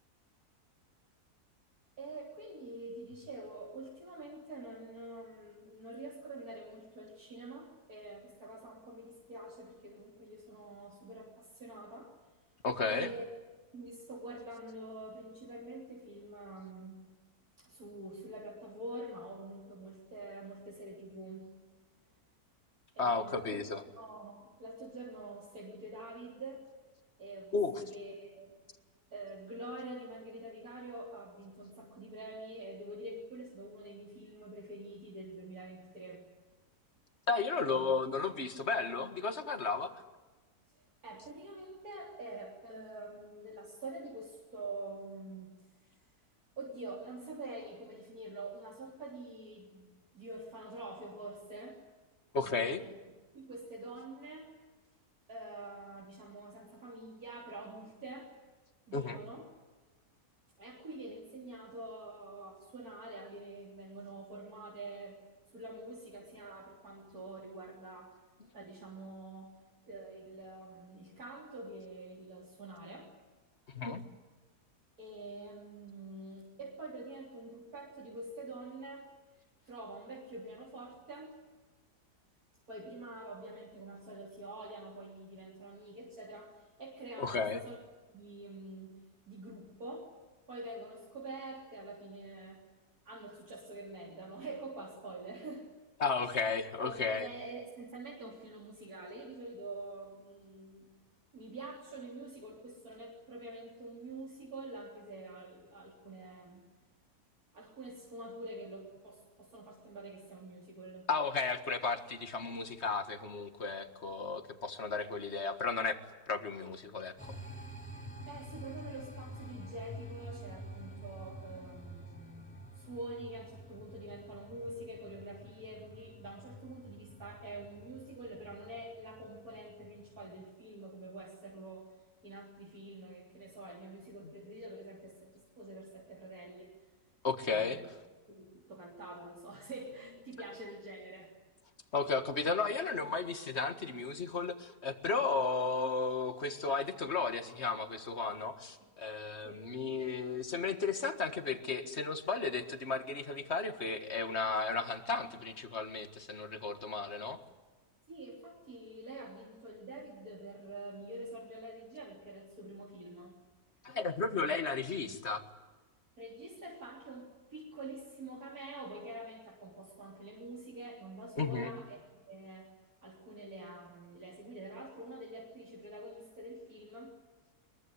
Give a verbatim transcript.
E quindi ti dicevo, ultimamente non, non riesco ad andare molto al cinema e questa cosa un po' mi dispiace perché comunque io sono super appassionata Ok. e quindi sto guardando principalmente film mm, su- sulla piattaforma o comunque molte, molte serie T V. Ah, ho Eh, l'altro capito. giorno, l'altro giorno ho seguito i David e ho visto Uff, che eh, Gloria di Margherita Vicario ha vinto un sacco di premi e devo dire che quello è stato uno dei miei film preferiti del duemilaventitré. dai, io non l'ho non l'ho visto. Bello? Di cosa parlava? Eh, praticamente è ehm, della storia di questo, mm, oddio, non saprei come definirlo, una sorta di, di orfanotrofio forse, Ok. eh, di queste donne, eh, diciamo senza famiglia, però adulte, Mhm. vivono e a cui viene insegnato a suonare, a- vengono formate sulla musica sia per quanto riguarda eh, diciamo, eh, il, il canto che il suonare. Mhm. E, mm, e poi praticamente un gruppetto di queste donne trova un vecchio pianoforte, poi prima ovviamente come al solito si odiano, poi diventano amiche, eccetera, e creano Ok. questa sorta di, mm, di gruppo, poi vengono scoperte, alla fine hanno il successo che meritano. Ecco qua, spoiler. Ah, ok, ok. È essenzialmente un film musicale. Io di solito mh, mi piacciono i musical, questo non è propriamente un musical, anche se ha ha alcune, alcune sfumature che lo pos- possono far sembrare che sia un musical. Ah, ok, alcune parti, diciamo, musicate comunque, ecco, che possono dare quell'idea, però non è proprio un musical, ecco. Eh sì, proprio nello spazio diegetico c'è appunto ehm, suoni che a un certo punto diventano musiche, coreografie, quindi da un certo punto di vista è un musical, però non è la componente principale del film come può esserlo in altri film, che, che ne so, il mio musical preferito per esempio è Sette spose per sette fratelli, Ok. eh, quindi tutto cantato, non so se ti piace il genere. Ok, ho capito. No, io non ne ho mai visti tanti di musical, eh, però questo, hai detto Gloria si chiama questo qua, no? Eh, Sì. mi sembra interessante anche perché, se non sbaglio, hai detto di Margherita Vicario che è una, è una cantante principalmente, se non ricordo male, no? Sì, infatti lei ha vinto il David per migliore esordio alla regia perché era il suo primo film. Ah, era proprio lei la regista. Regista e fa anche un piccolissimo cameo, poi chiaramente ha composto anche le musiche, non da sola, Mhm. e, e alcune le ha, le ha eseguite. Tra l'altro una delle attrici protagoniste del film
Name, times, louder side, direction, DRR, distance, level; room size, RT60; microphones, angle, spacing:
voice 1, 2.0-12.1 12.9-13.3 13.7-17.0 17.6-21.5 22.9-23.6 24.0-26.7 27.2-28.6 29.1-36.2 37.7-37.9 40.7-45.7 46.6-51.8 52.4-53.0 53.3-54.5 55.3-58.3 58.9-59.5 60.6-65.2 65.5-68.1 68.5-69.6 69.9-73.1 75.0-79.1 79.7-81.4 82.7-87.8 88.1-89.0 89.3-90.1 90.5-92.6 93.1-95.7 96.8-100.9 101.3-106.7 107.5-111.1 118.3-131.9 132.2-136.8 137.4-137.8 138.3-141.3 148.8-148.9 149.4-149.6 158.1-163.4 166.2-172.7 173.0-177.2, right 2 dB, 70° right, -3 dB, 4.1 m, -46 dB
voice 2, 12.6-13.1 23.0-23.8 27.5-27.8 37.3-39.9 52.3-52.8 58.9-59.2 73.7-74.0 87.2-87.6 96.0-97.3 111.1-116.0 116.3-117.2 137.2-137.8 141.9-157.4 163.8-165.4 171.4-171.7, left 4 dB, 45° left, 8 dB, 2.0 m, -34 dB
sound 1, 117.2-130.5, right 1 dB, 5° left, 3.6 m, -49 dB
23.0 x 22.5 x 9.8 m, 1.3 s
omnidirectional pair, 1.6 m